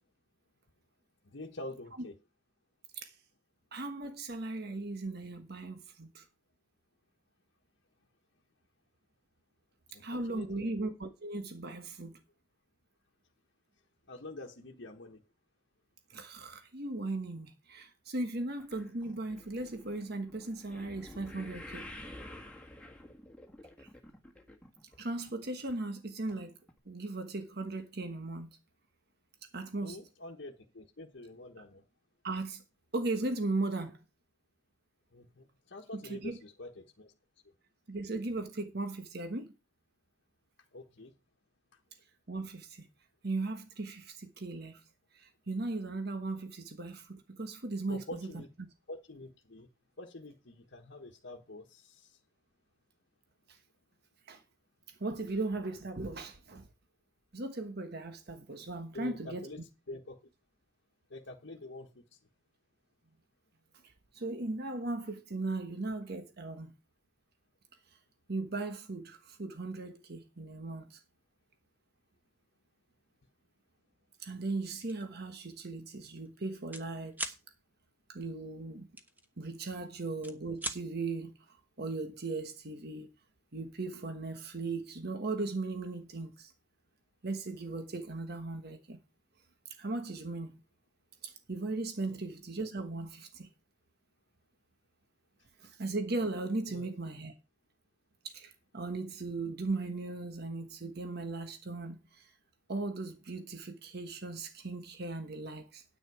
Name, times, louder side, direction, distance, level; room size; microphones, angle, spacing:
voice 1, 1.3-2.2 9.9-10.7 14.1-15.2 29.8-31.8 35.1-37.1 40.7-41.1 47.9-48.5 48.9-49.7 50.0-52.1 58.9-59.6 59.9-60.2 61.1-62.0 96.7-96.9, left 2 dB, 60° left, 1.2 m, -46 dB
voice 2, 3.7-6.3 10.0-12.2 16.1-21.8 23.8-23.9 25.0-26.6 26.8-28.6 29.5-30.0 32.2-32.6 32.9-34.0 35.9-36.4 37.9-39.5 42.3-42.9 43.2-44.8 45.1-48.4 53.5-53.6 54.3-54.4 54.9-56.7 57.3-59.5 63.8-66.7 68.3-71.0 74.2-77.3 78.1-78.9 79.4-83.1 83.5-86.5 87.2-89.0 89.8-90.6 91.2-93.5 95.6-97.3 98.2-102.3 102.7-105.8, right 2 dB, 55° right, 1.3 m, -37 dB
sound 1, 18.6-25.0 25.3-25.7 26.3-26.4 26.7-26.8, left 1 dB, 5° left, 1.6 m, -50 dB
sound 2, 74.8-75.1 75.5-75.7 75.9-76.9 77.1-77.4 79.0-79.8 80.1-80.8, right 1 dB, 10° right, 1.1 m, -40 dB
9.6 x 8.8 x 4.8 m
head